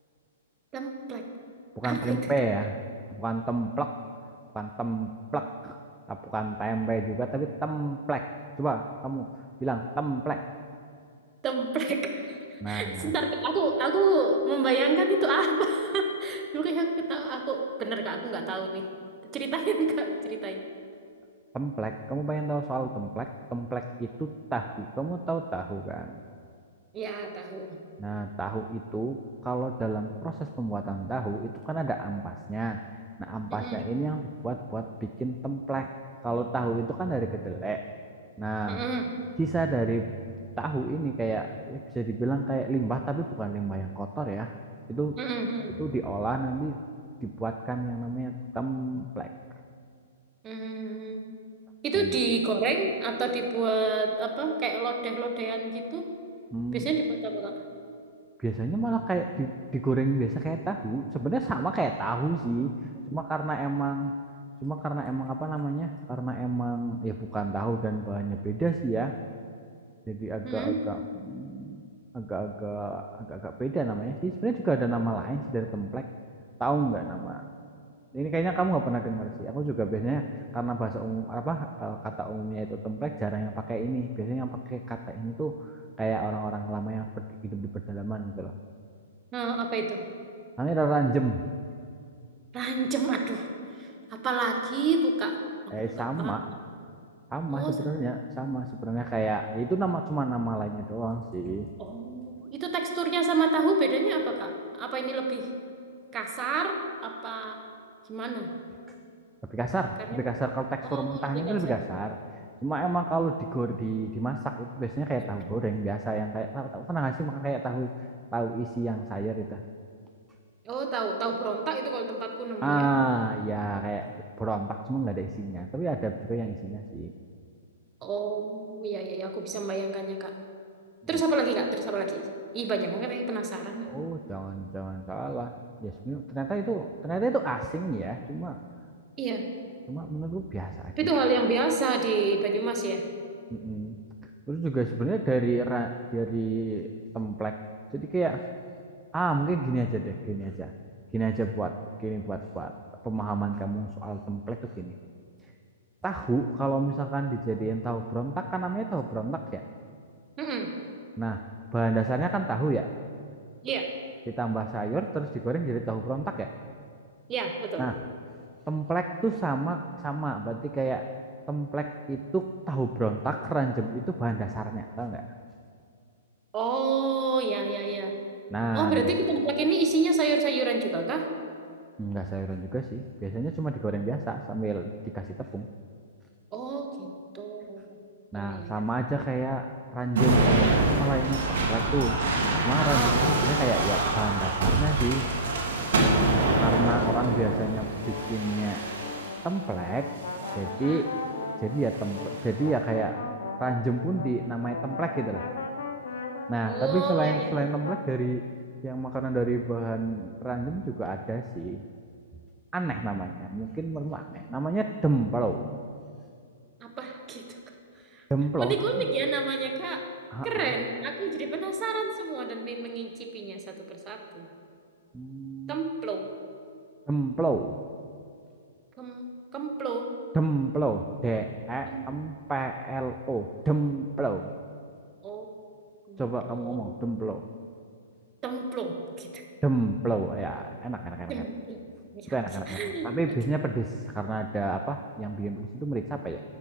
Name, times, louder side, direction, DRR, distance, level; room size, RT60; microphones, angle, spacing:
voice 1, 0.7-1.2 1.8-2.2 11.4-18.9 19.3-20.6 26.9-27.8 33.5-33.8 38.7-39.1 45.2-45.8 50.4-51.3 51.8-56.1 56.7-57.5 62.9-63.0 70.4-70.8 89.3-90.0 92.5-93.5 93.8-95.4 95.9-96.3 97.5-97.9 101.8-105.5 106.1-107.6 108.1-108.5 110.1-110.2 110.8-111.7 115.2-115.3 120.6-122.9 128.0-130.3 131.1-132.3 132.5-133.9 139.2-139.5 141.0-143.0 160.4-160.7 163.6-163.9 167.3-167.8 176.5-178.1 178.7-181.3 186.5-188.0 188.3-188.7 192.8-193.2 200.8-201.1 206.6-208.0 216.8-217.6 218.1-218.2 218.6-220.0 220.4-224.5 225.7-226.3 229.0-230.1 231.9-232.0 235.2-235.5 236.1-236.8 238.4-239.4 241.3-241.8 242.1-242.3 242.7-243.1, right 3 dB, 25° right, 3 dB, 1.2 m, -29 dB
voice 2, 1.8-2.8 3.2-3.9 4.5-5.8 6.1-8.3 8.6-9.3 9.6-10.4 12.6-13.1 21.5-26.2 28.0-35.9 36.2-37.8 38.4-38.8 39.4-40.1 40.6-44.5 44.9-45.2 45.8-46.8 47.2-49.3 52.0-52.1 56.5-56.8 58.4-62.7 63.1-64.1 64.6-69.1 70.1-71.8 72.1-76.0 76.6-77.4 78.1-87.1 87.4-88.5 90.6-91.4 95.7-96.4 97.3-101.7 109.4-112.2 112.6-117.9 118.3-119.6 122.6-124.1 124.4-127.1 131.1-131.2 133.8-135.5 135.8-138.6 139.9-140.9 143.5-144.0 144.5-147.5 147.9-148.4 149.1-150.7 151.1-152.7 153.0-154.9 156.0-159.6 161.2-161.4 161.7-162.9 164.3-166.5 167.8-167.9 168.7-171.0 171.5-175.2 178.5-179.1 182.0-185.7 188.3-195.3 196.6-198.8 199.4-200.1 200.5-201.1 201.6-203.2 203.6-205.4 206.5-208.4 208.8-211.8 212.7-215.7 218.3-219.0 220.3-220.8 225.1-225.7 227.1-227.8 230.3-234.5 236.2-237.4 239.6-241.4 242.3-246.4, right 3 dB, 10° right, 4 dB, 0.4 m, -30 dB
sound 1, 190.2-199.5 200.2-200.7 201.8-202.5, right 2 dB, 65° right, 1.7 m, -25 dB
sound 2, 198.0-208.1, left 4 dB, 60° left, 0.8 m, -37 dB
10.0 x 6.9 x 4.6 m, 2.3 s
figure-of-eight pair, 115°, 0 cm